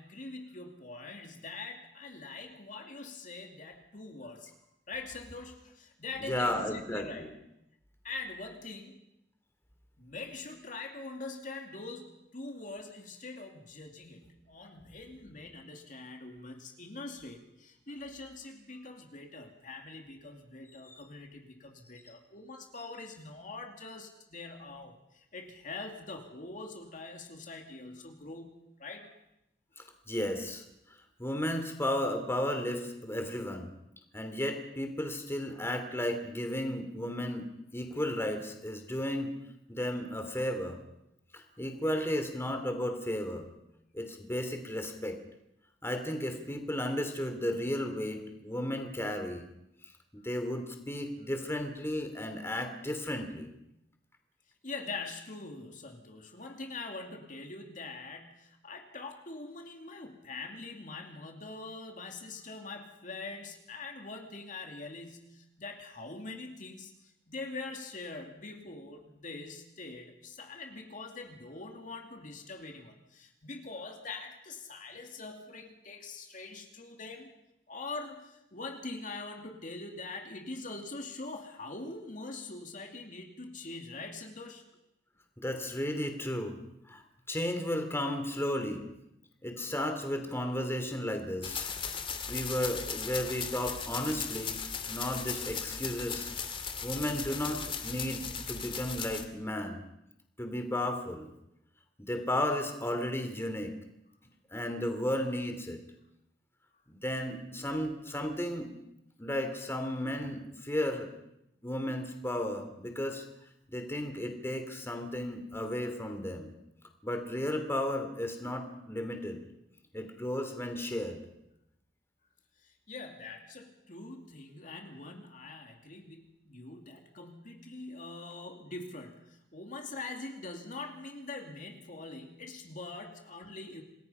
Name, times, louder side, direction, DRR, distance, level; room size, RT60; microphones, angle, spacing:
voice 1, 0.0-4.5 4.9-7.3 8.0-9.0 10.0-29.1 29.8-29.9 54.6-77.3 77.7-84.6 122.6-133.8, left 3 dB, 50° left, 3 dB, 2.5 m, -43 dB
voice 2, 6.2-7.3 14.8-14.9 20.8-21.0 30.1-30.6 31.2-33.7 34.1-39.3 39.7-40.8 41.3-43.5 43.9-45.1 45.8-49.5 50.2-53.5 85.4-86.6 86.9-88.8 89.4-91.7 92.3-94.6 94.9-96.3 96.8-99.8 100.4-101.3 102.1-103.7 104.5-105.8 106.9-108.7 109.2-111.1 111.6-113.2 113.7-116.5 117.0-119.4 119.9-121.2, left 1 dB, 15° left, 5 dB, 2.8 m, -34 dB
Shaking Tree Branch, 91.4-99.2, left 6 dB, 30° left, 2.1 m, -37 dB
27.5 x 20.5 x 5.6 m, 0.84 s
head